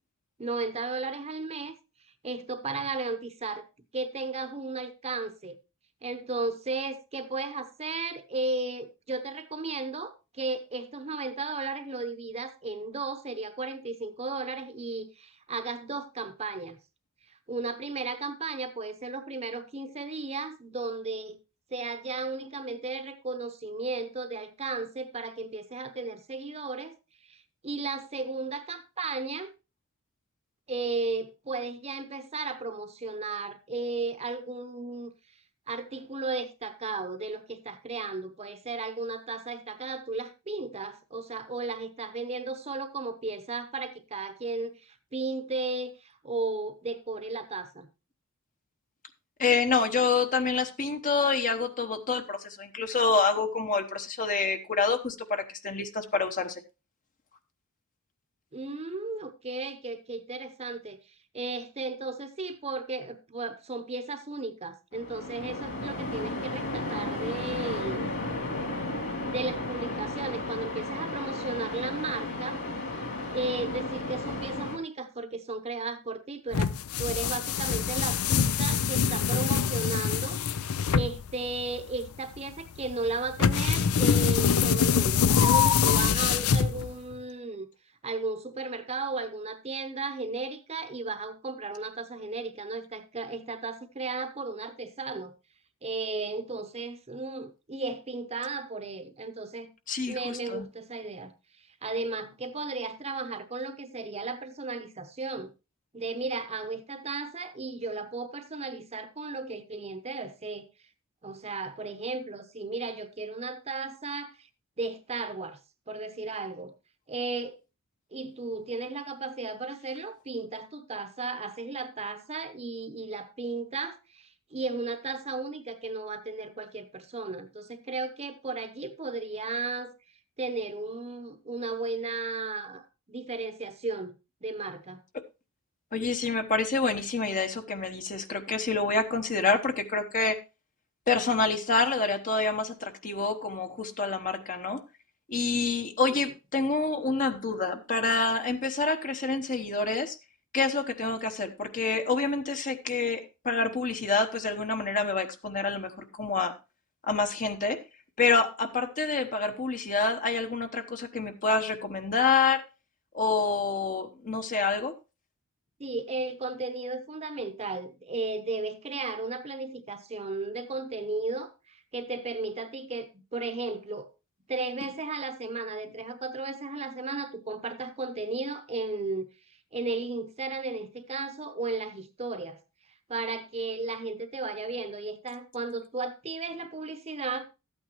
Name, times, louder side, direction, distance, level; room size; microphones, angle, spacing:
voice 1, 0.4-1.7 2.2-3.7 3.9-5.6 6.0-16.8 17.5-21.4 21.7-27.0 27.3-29.5 30.7-35.1 35.7-47.9 58.5-61.0 61.3-68.0 69.3-72.6 72.9-73.0 73.3-87.7 88.0-95.3 95.8-99.7 100.1-101.3 101.8-105.5 105.9-110.6 111.2-114.5 114.8-115.6 115.9-116.7 117.1-117.5 118.1-129.9 130.4-134.1 134.4-135.0 165.8-174.1 174.5-179.3 179.7-182.6 183.1-187.4, right 3 dB, 30° right, 0.9 m, -35 dB
voice 2, 49.4-56.6 99.9-100.6 135.9-140.4 141.1-144.8 145.3-150.2 150.5-156.5 157.1-157.8 158.2-162.6 163.1-164.9, left 4 dB, 35° left, 1.0 m, -27 dB
Waves surf, 64.9-74.8, left 2 dB, 50° left, 2.9 m, -34 dB
sound 1, 76.5-87.1, left 7 dB, 70° left, 0.5 m, -25 dB
13.5 x 8.7 x 3.0 m
head